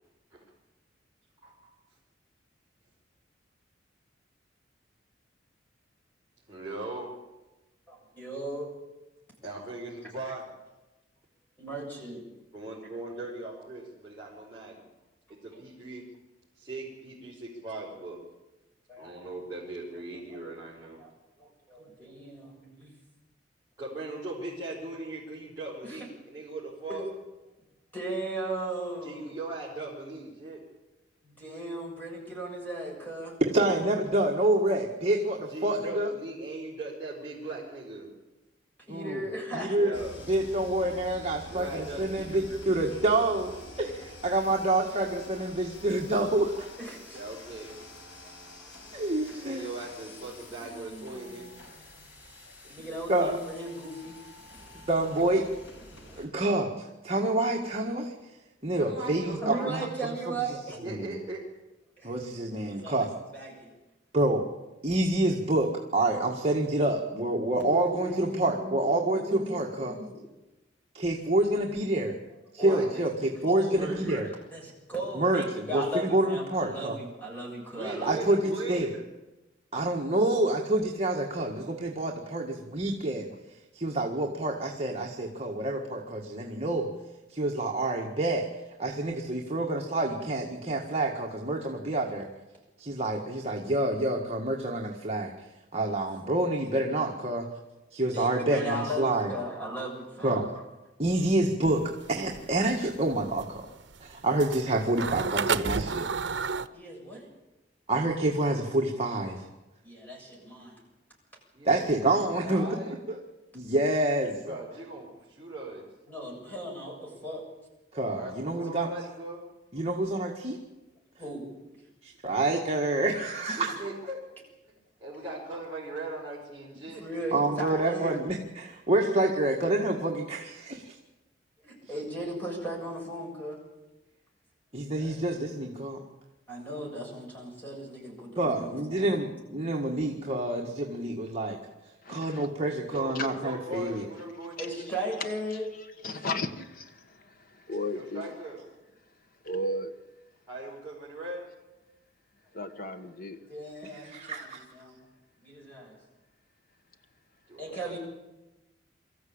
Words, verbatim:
Yo. Yo. Y'all finna get in the fire. Merchant. For one, for one dirty off Chris, but he got no mag. It's a P three six P three six five book. I don't know if that be a three eighty or a nine hundred. Damn. Cause Brandon, what your bitch ass doing in here? Cause you duck believe, nigga. What the fuck? Damn. Gee, your ass duck believe, shit. Damn, Brandon, get on his ass, cuz. Bitch, I ain't never done no rat, bitch. What the Gee, fuck, nigga? And you duck that big black nigga. Peter. Mm. Peter. Bitch, don't worry, man. I got fucking send that bitch through the door. I got my dog trying to send that bitch through the door. Dumb boy, come. Tell me why. Tell me why. Nigga, Vegas. Tell me why. Tell me why. What's his name? Cuff. Bro, easiest book. All right, I'm setting it up. We're we're all going to the park. We're all going to the park, Cuff. K four is gonna be there. Chill, chill. K four is gonna be there. Let's go. Merch. We're gonna go to the park. I love you. I love you, Cuff. I told you today. I don't know. I told you today, I was like, Cuz, let's go play ball at the park this weekend. He was like, what park? I said, I said, Cuz, whatever park, Cuz, just let me know. He was like, all right, bet. I said, nigga, so you for real gonna slide? You can't, you can't flag, Cuz, cause Merch, I'm gonna be out there. He's like, he's like, yo, yo, Cuz, Merch, I'm not gonna flag. I was like, bro, nigga, you better not, Cuz. He was like, all right, bet, I'm gonna slide. I love you, Cuz. Easiest book. And, and I just, oh my God, Cuz. I heard this had forty-five, Cuz, taking that shit. Yes, what? I heard K four has a forty-five. That shit gone. Yes. Bro, she gonna shoot us. No, hell no. What the fuck? Cuz, you know who's got my... You know who's on our team? Who? Striker. And we got Conor fucking Red on our team, shit. Um, bro, that one... Where's Striker at? Cuz there's no fucking... Hey, Jaden, put Striker on the phone, cuz. He's, he's just listening, cuz. I know, that's what I'm trying to tell this nigga. But we didn't, didn't Malik, cuz. It's just Malik was like, cuz, no pressure, cuz, I'm not trying to fail you. Hey, Striker. What? Striker. What? How you cook many red? Stop trying me, G. Yeah, I'm trying to, um, beat his ass. Hey, Kevin.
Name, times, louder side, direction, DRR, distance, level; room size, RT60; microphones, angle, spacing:
voice 1, 1.4-1.7 6.5-7.1 9.4-10.5 12.5-14.8 15.3-16.1 16.6-18.2 19.0-21.0 23.8-27.0 29.0-30.6 35.5-38.1 39.8-40.2 41.5-43.8 47.1-47.8 49.2-51.5 55.1-55.5 58.8-59.8 60.8-61.5 72.6-72.9 73.7-74.0 77.7-79.1 111.5-113.0 114.5-115.9 118.1-119.4 123.6-124.2 125.0-127.0 134.9-135.2 142.9-144.6 145.0-145.3 147.9-148.6 150.5-151.5 157.5-158.0, right 2 dB, 20° right, -9 dB, 5.2 m, -39 dB
voice 2, 7.9-8.7 11.6-12.2 15.5-15.6 18.9-19.1 20.3-20.4 21.0-21.1 21.4-22.9 25.8-26.1 26.9-27.1 27.9-29.3 31.2-33.4 38.9-39.8 46.8-47.2 52.7-54.2 59.4-60.8 62.0-62.1 62.6-63.1 63.3-63.7 67.6-70.2 72.6-73.0 73.4-78.3 98.1-100.5 106.7-107.3 109.8-110.8 116.1-117.4 121.2-121.4 125.2-125.3 126.9-128.1 131.6-133.6 136.5-139.2 144.6-145.7 146.1-146.2 153.5-155.0 155.4-156.0 157.6-158.0, right 1 dB, 10° left, -1 dB, 7.4 m, -37 dB
voice 3, 33.5-36.1 38.9-39.2 39.6-40.0 40.3-43.5 43.8-46.7 48.9-49.7 53.1-53.4 54.9-55.4 56.2-58.1 58.6-59.9 60.8-61.1 62.0-63.1 64.1-64.5 64.8-70.0 70.9-72.2 72.5-74.3 75.2-77.0 78.0-78.9 79.7-83.3 83.7-86.9 87.3-88.5 88.8-92.3 92.8-95.3 95.7-97.5 97.9-99.3 100.2-100.4 101.0-103.7 104.0-106.1 107.9-109.4 111.6-112.7 113.1-113.2 113.5-114.6 117.9-118.9 119.7-120.6 122.0-123.7 127.3-131.0 134.7-136.0 138.4-141.6 142.1-144.1 153.9-154.6, right 2 dB, 35° right, 0 dB, 1.8 m, -27 dB
sound 1, 39.9-56.3, left 1 dB, 80° left, 5.4 m, -48 dB
sound 2, 101.7-106.7, right 5 dB, 75° right, 0.8 m, -31 dB
voice 4, 142.0-142.5 143.1-143.3 144.6-144.7 146.0-148.3 149.4-149.9 152.5-153.4 157.7-158.0, left 1 dB, 50° left, 9 dB, 1.5 m, -35 dB
24.0 x 14.0 x 8.8 m, 1.0 s
head